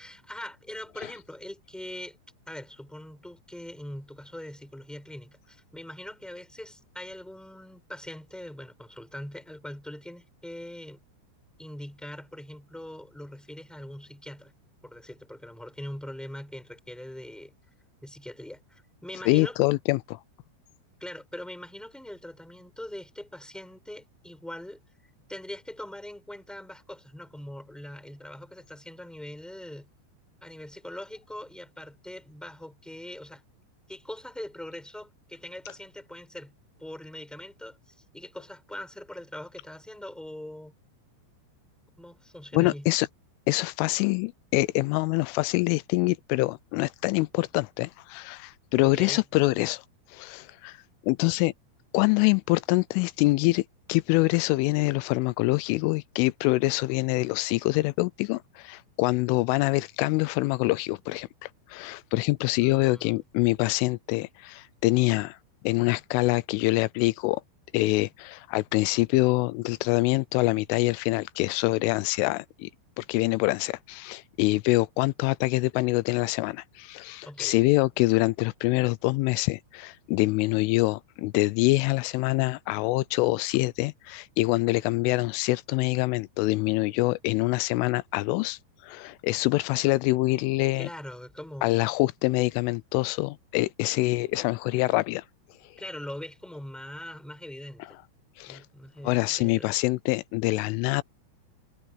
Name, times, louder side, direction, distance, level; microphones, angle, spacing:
voice 1, 0.0-2.2 2.5-11.0 11.6-14.5 14.8-17.5 18.0-19.6 21.0-24.8 25.3-29.9 30.4-33.4 33.9-36.5 36.8-40.8 42.0-42.9 48.8-49.2 62.6-63.2 77.2-77.6 90.8-91.9 95.8-97.8 98.5-99.7, left 1 dB, ahead, 6.6 m, -42 dB
voice 2, 19.3-20.2 42.5-43.1 43.5-49.8 50.1-50.8 51.0-51.5 51.9-53.6 53.9-65.4 65.6-67.4 67.7-72.7 73.0-90.9 91.6-95.2 98.4-98.6 99.0-101.0, left 22 dB, 85° left, 3.1 m, -25 dB
omnidirectional pair, 5.6 m